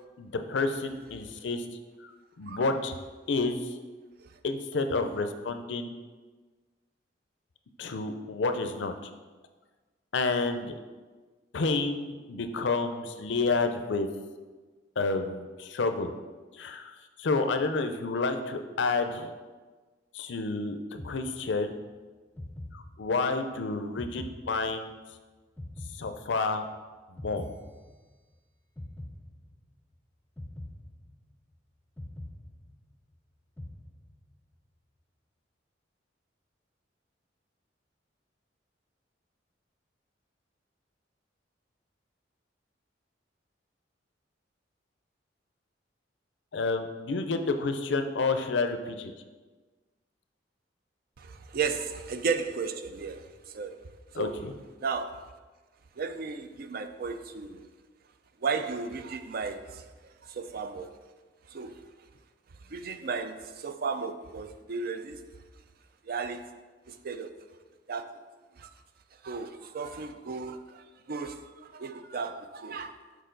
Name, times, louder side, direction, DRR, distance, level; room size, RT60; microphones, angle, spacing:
voice 1, 0.2-1.6 2.0-2.1 2.4-2.9 3.3-3.8 4.4-5.9 7.8-8.9 10.1-10.7 11.5-14.1 15.0-16.1 16.5-19.3 20.1-20.8 21.0-21.8 22.7-24.8 26.0-26.7 27.1-27.5 46.5-49.1 54.1-54.5, left 3 dB, 70° left, 8 dB, 0.5 m, -29 dB
sound 1, 21.0-21.8 22.4-23.4 24.0-25.1 25.6-26.7 27.2-28.3 28.8-29.8 30.4-31.5 32.0-33.1 33.6-34.4, left 1 dB, 10° left, 0.5 m, -44 dB
voice 2, 51.2-53.8 54.1-54.4 54.8-55.2 56.0-57.7 58.4-59.9 60.2-60.9 61.5-61.8 62.6-65.2 66.0-66.5 66.9-67.3 67.9-68.2 68.5-68.7 69.2-72.9, right 5 dB, 55° right, 8 dB, 0.4 m, -35 dB
6.7 x 4.8 x 3.8 m, 1.3 s
head